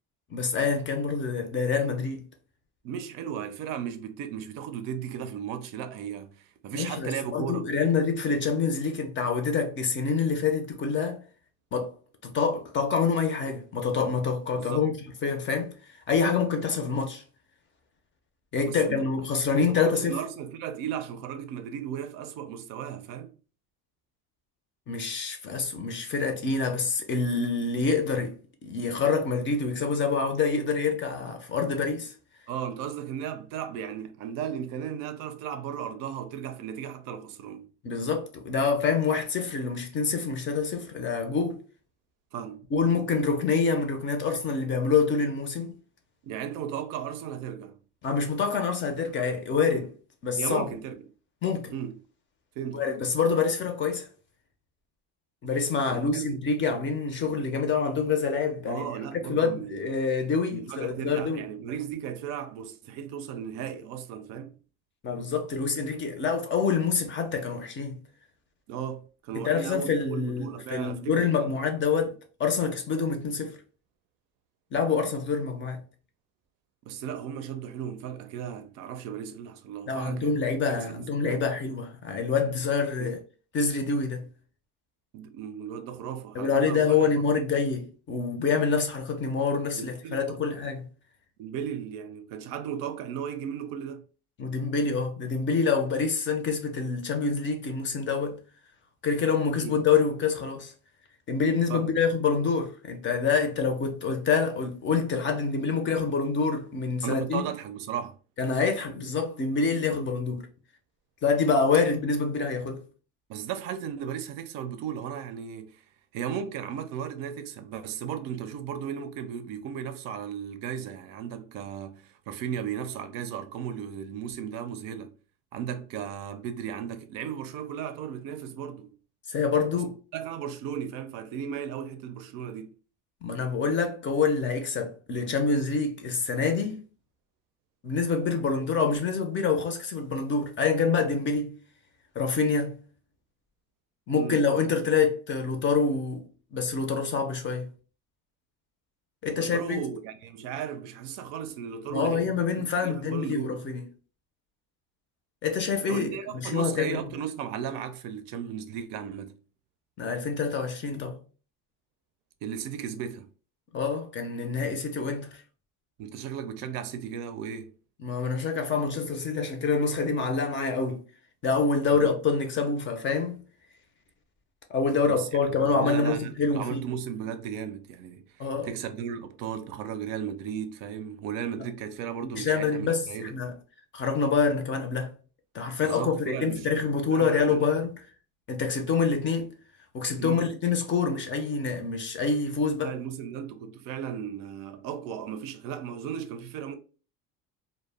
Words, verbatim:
بس ايا كان برضه ده ده ريال مدريد. مش حلوه الفرقه، مش بت... مش بتاخد وتدي كده في الماتش، لا هي مفيش ماشي، حتى بس لعب برضه كوره. ريال مدريد في الشامبيونز ليج انت عودتك السنين اللي فاتت دي كلها ما تتوقع تتوقع منهم اي حاجه، ما تتوقع ما بالظبط. تتوقعهمش حرفيا، فاهم؟ اي حاجه ممكن تحصل في الماتش. يعني انت بس كانوا برضه خسرانين برضه تحس ان ثلاثة صفر. ارسنال فرقه تقيله عشان خرجت مدريد وهي في اسوأ مستواها، فاهم؟ مش في أسوأ، مش فرقه تقيله، بس اللي يقدر يخرج مدريد ويكسبه ذهاب وعوده يقدر يرجع في ارض باريس. اه انت قصدك ان هي بتلعب يعني عندها الامكانيه ان هي تعرف تلعب بره ارضها وترجع في النتيجه حتى لو خسران. بالظبط، ده فاهم، واحد صفر اللي مش اتنين صفر مش تلاتة صفر، ده جول. فاهم. جول ممكن ركنيه من ركنيات ارسنال اللي بيعملوها طول الموسم. يعني انت متوقع ارسنال هترجع؟ انا مش متوقع ان ارسنال هترجع، وارد بس هي صعب. ممكن ترجع. ممكن. امم فهمت. وارد، بس برضه باريس فرقه كويسه. باريس مع هو لويس باريس. انريكي عاملين شغل جامد قوي، عندهم كذا لاعب يعني، اه لا عارف الواد كلهم. آه، دوي، دي فجاه طاهر ترجع يعني، دوي. باريس دي كانت فرقه مستحيل توصل للنهائي اصلا، فاهم؟ ما بالظبط لويس انريكي، لا في اول الموسم حتى كانوا وحشين. اه كانوا انت عارف واقعين أصلاً في قوي في اول ال... بطوله في فعلا الدور افتكر. المجموعات دوت ارسنال كسبتهم اتنين صفر. لعبوا ارسنال في دور المجموعات. بس لا هم شدوا حيلهم فجاه كده، ما تعرفش باريس ايه اللي حصل لهم لا فجاه عندهم كده. لعيبه، كسبوا عندهم لعيبه سكور. حلوه، الواد صاير تزري دوي ده. م- الواد ده خرافه، بيقولوا عارف عليه ده هو الواد. نيمار الجاي، وبيعمل نفس حركات نيمار ونفس الاحتفالات ديمبلي وكل اه. حاجه. ديمبلي اللي يعني ما كانش حد متوقع ان هو يجي منه كل ده. وديمبلي، اه ده ديمبلي لو باريس سان كسبت الشامبيونز ليج الموسم دوت، كده كده هم كسبوا مم. الدوري والكاس خلاص. ديمبلي بنسبه كبيره فاهم. ياخد بالون دور. انت ده انت لو كنت قلتها قلت لحد ان ديمبلي ممكن ياخد بالون دور من انا كنت هقعد سنتين، اضحك بصراحه. كان هيضحك. بالظبط، ديمبلي اللي ياخد بالون دور دلوقتي بقى وارد بنسبه كبيره هياخدها. بس ده في حاله ان باريس هتكسب البطوله، وانا يعني هي ممكن عامه وارد ان هي تكسب، بس برضو انت بشوف برضو مين اللي ممكن بي- بيكون بينافسوا على الجائزه. يعني عندك آه، رافينيا بينافسوا على الجائزه، ارقامه الموسم ده مذهله. عندك آه، بدري، عندك لعيبه برشلونه كلها يعتبر بتنافس برضو. بس هي بس برضو. لك انا برشلوني فاهم، فهتلاقيني مايل قوي حته برشلونه دي. ما انا بقول لك هو اللي هيكسب الشامبيونز ليج السنه دي بنسبه كبيره البالون دور، او مش بنسبه كبيره، هو خلاص كسب البالون دور ايا كان بقى، ديمبلي، رافينيا. ممكن امم لو انتر طلعت لوتارو، بس لوتارو صعب شويه. انت شايف مين؟ لوتارو يعني مش عارف، مش حاسسها خالص ان ما لوتارو هو هي ما لعيب بين فعلا يستحق بالون ديمبلي دور. ورافينيا. انت شايف طب انت ايه ايه اكتر برشلونه نسخه ايه اكتر هتعمل؟ نسخه معلقه معاك في الشامبيونز ليج عامه؟ ألفين وتلاتة وعشرين طبعا. اللي السيتي كسبتها. اه كان النهائي سيتي وانتر. انت شكلك بتشجع سيتي كده وايه. ما هو انا بشجع فيها مانشستر سيتي، عشان كده النسخه دي معلقه معايا قوي. ده اول دوري ابطال نكسبه، فاهم؟ اول دوري بس ابطال كمان، يعني وعملنا لا لا موسم لا حلو انتوا عملتوا فيه. موسم بجد جامد يعني. اه تكسب دوري الابطال، تخرج ريال مدريد، فاهم؟ وريال مدريد كانت فرقه برضو مش ريال ساعتها مدريد مش بس، قليله. احنا خرجنا بايرن كمان قبلها. انت حرفيا اقوى بالظبط فرقه فرقتين في تاريخ مش البطوله، فرقه مش ريال قليله. وبايرن. انت كسبتهم الاثنين، وكسبتهم امم الاثنين سكور، مش اي ن- مش اي فوز لا بقى. الموسم ده انتوا كنتوا فعلا آه، اقوى، ما فيش لا ما اظنش كان في فرقه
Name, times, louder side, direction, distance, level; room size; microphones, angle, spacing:
voice 1, 0.3-2.3 6.7-11.2 11.7-11.9 12.2-15.0 15.2-15.7 16.1-17.2 18.5-20.2 24.9-28.4 28.6-32.1 37.8-41.6 42.7-45.7 48.0-49.9 50.2-50.7 51.4-51.7 52.7-54.1 55.4-58.9 59.3-61.4 65.0-68.0 69.4-73.6 74.7-75.8 79.9-83.2 83.5-84.3 86.3-90.9 94.4-98.4 99.0-100.7 101.3-107.4 108.4-110.5 111.2-112.8 129.3-130.0 133.2-136.8 137.8-141.6 142.2-142.8 144.1-146.2 146.5-147.7 149.2-149.8 151.9-153.9 155.4-157.0 160.0-161.2 163.7-165.4 168.0-171.0 171.4-173.4 174.7-176.9 178.4-178.7 182.3-183.5 183.9-185.1 185.5-188.0 188.5-189.5 189.9-192.9, left 5 dB, 35° left, 0.5 m, -26 dB
voice 2, 2.8-7.7 14.6-14.9 18.6-19.1 19.7-23.3 32.5-37.7 42.3-42.7 46.2-47.8 50.4-51.1 51.7-51.9 52.6-52.8 55.9-56.4 58.6-59.9 60.5-64.6 68.7-71.5 76.9-80.5 80.8-81.5 83.0-83.1 85.1-87.3 89.7-90.4 91.4-94.0 99.6-99.7 101.7-101.9 107.0-108.2 113.3-115.8 116.1-125.2 125.5-129.0 129.7-129.8 130.1-132.7 144.2-144.4 149.4-152.4 152.8-153.6 155.9-159.4 162.4-163.3 166.0-167.7 171.9-172.1 175.0-183.4 185.8-186.7 187.1-187.9 190.2-190.5 192.8-196.8, right 8 dB, 70° right, 0.5 m, -36 dB
2.1 x 2.0 x 3.3 m
cardioid pair, 130°, 36 cm